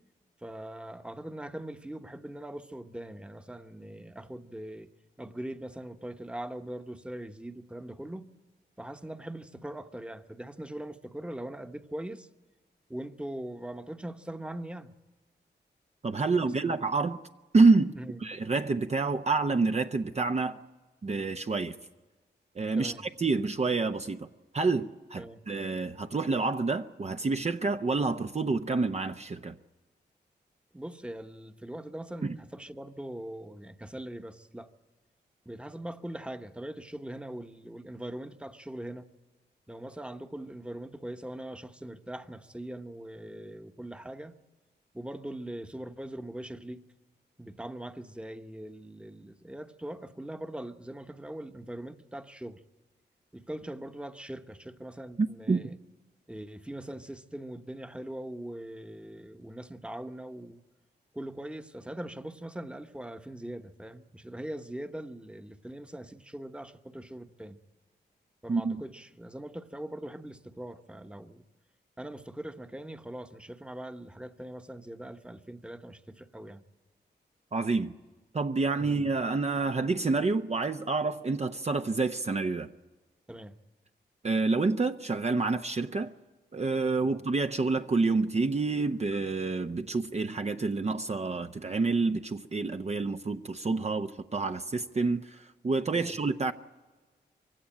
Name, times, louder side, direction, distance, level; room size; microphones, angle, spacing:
voice 1, 0.4-4.9 5.2-8.3 8.8-12.3 12.9-14.9 16.1-16.8 18.0-18.2 22.8-23.0 25.2-25.4 30.7-34.7 35.4-39.1 39.7-44.4 44.9-46.8 47.4-52.6 53.3-55.8 56.3-60.6 61.1-67.6 68.4-71.4 72.0-76.6 78.8-79.1 83.3-83.5 87.0-87.2 95.9-96.2, right 1 dB, 5° right, 1.1 m, -41 dB
voice 2, 16.0-17.2 17.5-20.6 21.0-21.8 22.6-24.3 24.5-29.6 32.2-32.4 55.2-55.6 68.5-68.8 77.5-77.9 78.3-82.7 84.2-86.1 86.5-96.5, right 3 dB, 35° right, 0.7 m, -28 dB
23.0 x 16.5 x 8.9 m
cardioid pair, 60°, 18 cm